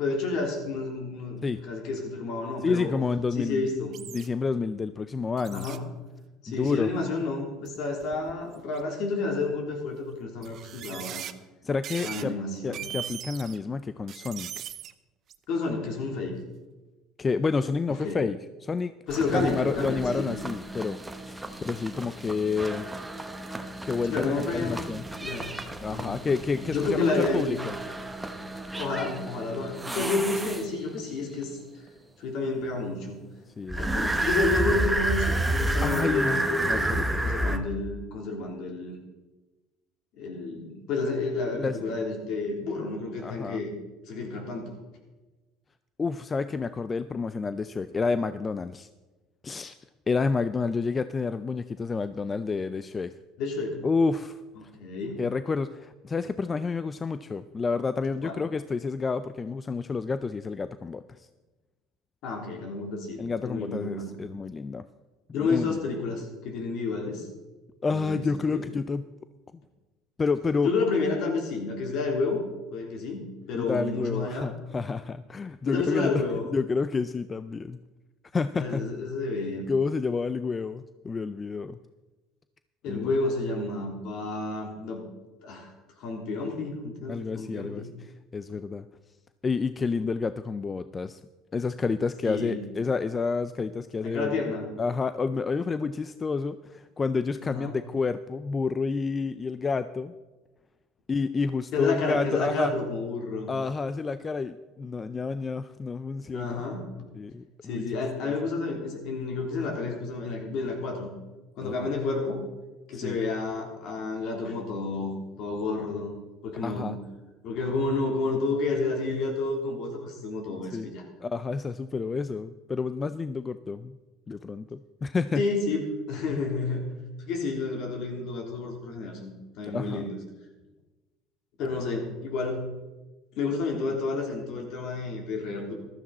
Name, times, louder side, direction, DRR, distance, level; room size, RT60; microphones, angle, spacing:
voice 1, 0.0-2.9 3.4-4.0 5.5-5.8 6.4-11.2 12.0-12.9 15.5-16.4 18.0-18.2 19.1-20.3 24.1-24.9 25.2-25.5 25.9-26.2 26.6-27.6 28.7-31.6 32.2-33.2 33.8-39.0 40.2-43.7 44.1-44.7 53.4-53.8 54.8-55.2 58.2-58.4 62.2-64.2 65.3-67.3 67.9-68.2 68.5-68.7 70.6-72.4 72.7-74.5 75.7-76.5 78.5-79.6 82.8-85.0 85.4-85.7 86.0-87.9 92.2-92.6 94.0-94.7 97.5-97.8 101.7-103.5 106.3-106.8 107.7-111.1 111.6-112.4 112.9-116.1 116.4-117.0 117.4-121.1 125.4-126.8 127.2-130.2 131.6-132.6 133.4-135.7, left 3 dB, 65° left, 2 dB, 3.4 m, -30 dB
voice 2, 2.6-3.7 4.1-5.7 6.5-6.9 11.6-12.3 12.6-14.6 17.2-18.9 19.3-22.9 23.8-25.1 25.8-27.7 33.6-33.9 35.8-37.2 41.5-41.8 43.2-43.6 46.0-48.9 49.4-49.7 50.1-53.1 53.8-54.4 55.2-61.3 63.2-64.8 65.4-65.8 67.8-69.1 70.2-70.7 73.5-76.2 76.5-77.8 78.3-78.9 79.7-81.8 82.9-83.1 87.1-87.8 88.3-88.9 89.4-91.2 91.5-94.4 94.8-100.1 101.1-102.7 103.5-106.6 107.2-107.8 108.2-108.3 111.6-111.9 112.9-113.2 116.6-117.0 120.7-120.9 121.2-124.0 124.3-125.4 129.7-130.1, left 4 dB, 25° left, 13 dB, 0.4 m, -29 dB
sound 1, 3.9-4.3 5.4-5.8 6.7-6.9 7.7-7.8 8.0-8.8 9.7-9.8 10.4-11.3 11.8-12.2 12.6-13.6 14.1-14.9 15.3-15.4, right 10 dB, 50° right, 0.7 m, -39 dB
sound 2, 19.1-31.0 33.7-37.6, right 1 dB, 10° right, 1.1 m, -31 dB
15.0 x 12.5 x 4.2 m, 1.2 s
supercardioid pair, 115°, 0 cm